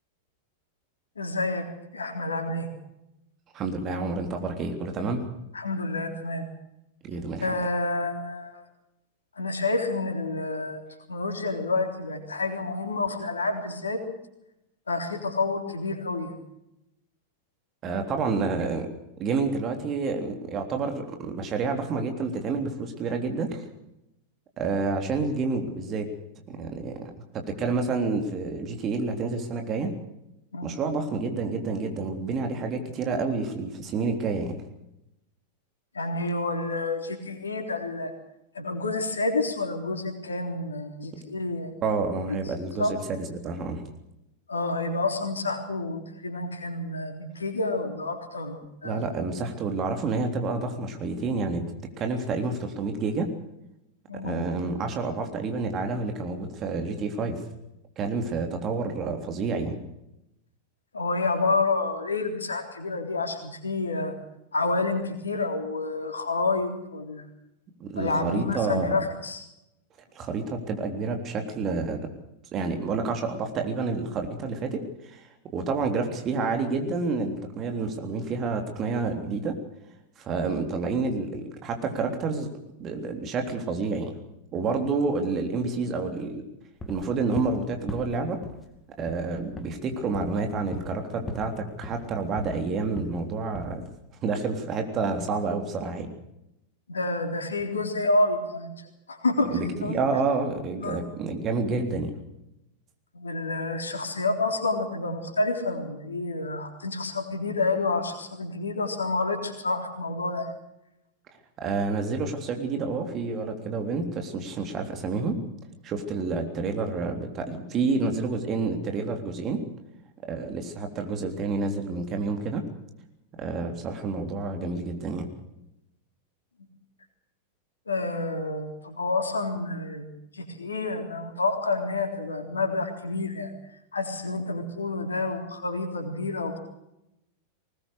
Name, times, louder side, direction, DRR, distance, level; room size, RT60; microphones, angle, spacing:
voice 1, 1.2-1.7 1.9-2.7 5.5-6.5 7.4-8.6 9.4-10.8 11.1-14.0 14.9-16.3 30.5-30.7 35.9-38.1 38.6-41.7 42.3-42.4 42.8-42.9 44.5-49.0 54.1-54.4 60.9-64.1 64.5-67.2 68.0-69.4 96.9-98.7 99.1-100.0 100.8-101.0 103.1-110.5 127.9-130.1 130.3-133.5 133.9-136.6, left 3 dB, 75° left, 5 dB, 3.5 m, -29 dB
voice 2, 3.5-5.3 7.0-7.6 17.8-18.9 19.2-23.7 24.6-26.1 26.5-29.9 30.6-34.6 41.8-43.8 48.8-51.6 52.0-53.3 54.2-57.4 58.0-59.8 67.8-69.0 70.2-72.0 72.5-79.6 80.2-82.5 82.8-84.1 84.5-86.4 86.9-88.4 89.0-93.8 94.2-96.1 99.5-102.1 111.6-115.4 115.8-119.6 120.2-122.7 123.4-125.3, right 4 dB, 30° right, 5 dB, 3.5 m, -29 dB
sound 1, 86.8-87.6 87.9-88.7 89.0-89.3 89.6-89.8 90.1-90.4 90.7-91.0 91.3-91.5 91.8-92.6 93.0-93.2 93.5-93.8, left 2 dB, 15° left, 2.5 m, -38 dB
20.5 x 20.0 x 6.6 m, 0.86 s
figure-of-eight pair, 90°, 0 cm